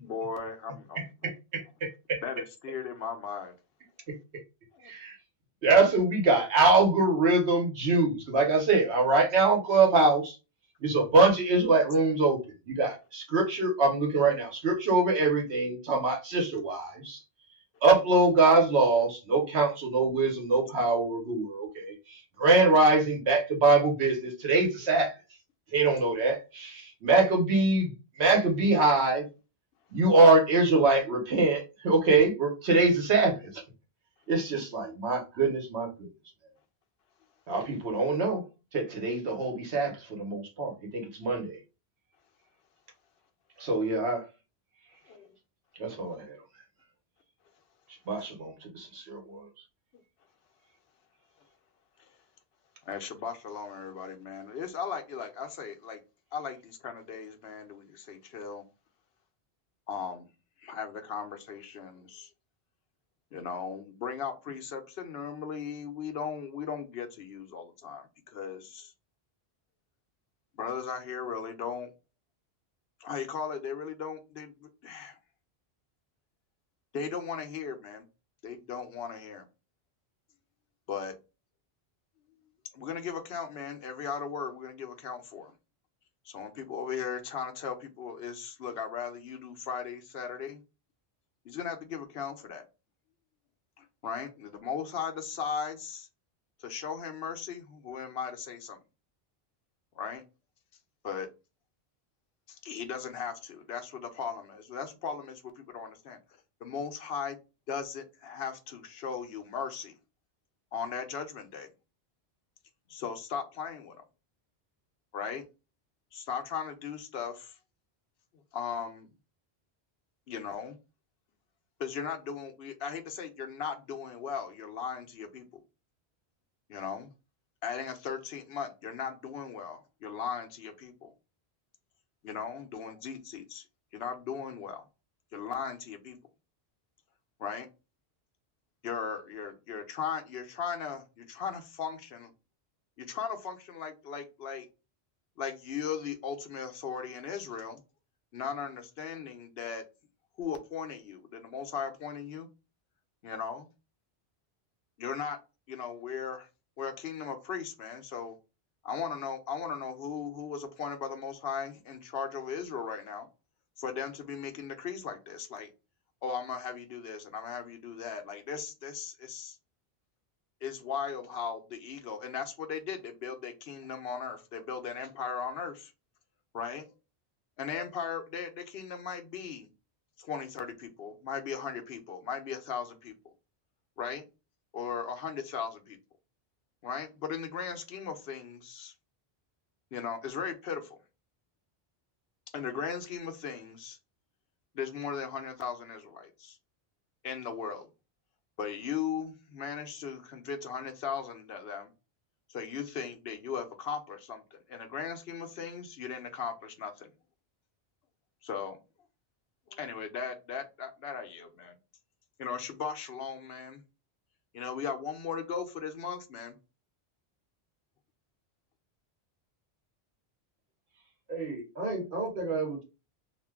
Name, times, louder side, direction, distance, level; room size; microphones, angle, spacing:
voice 1, 0.0-1.3 2.2-3.6 4.8-4.9 45.1-45.4 52.9-56.0 56.3-58.6 59.9-60.3 60.6-62.3 63.3-68.9 70.6-71.9 73.0-75.2 76.9-78.0 78.4-79.5 80.9-81.1 82.7-85.5 86.3-90.6 91.5-92.6 93.8-96.1 96.6-98.8 100.0-100.2 101.0-101.3 102.5-106.2 106.6-107.4 107.7-110.0 110.7-111.7 112.9-114.0 115.1-115.4 116.1-117.5 118.5-119.1 120.3-120.8 121.8-125.5 126.7-127.1 127.6-131.1 132.2-133.6 133.9-134.8 135.3-136.2 137.4-137.7 138.8-142.3 143.0-144.7 145.4-147.8 148.3-149.8 150.4-152.5 153.2-153.7 155.0-155.4 155.7-156.5 156.8-158.4 158.8-163.3 163.8-165.7 166.2-169.6 170.6-175.9 176.5-176.9 177.6-179.7 180.2-183.1 184.0-184.2 184.7-186.0 186.8-188.9 189.9-191.0 192.5-194.0 194.7-196.6 197.2-197.9 198.6-201.9 202.5-207.1 208.4-208.8 209.7-211.8 212.4-213.8 214.5-216.6, left 7 dB, 70° left, 0.8 m, -37 dB
voice 2, 1.0-2.2 4.8-5.2 5.6-10.4 10.8-12.4 12.7-17.2 17.8-25.1 25.7-27.9 28.2-29.2 29.9-33.6 34.3-36.1 37.5-38.4 38.7-41.6 43.6-44.2 45.8-46.4 48.1-49.5, right 3 dB, 85° right, 1.1 m, -24 dB
voice 3, 221.3-222.8, right 3 dB, 55° right, 1.0 m, -33 dB
2.5 x 2.1 x 3.4 m
omnidirectional pair, 1.1 m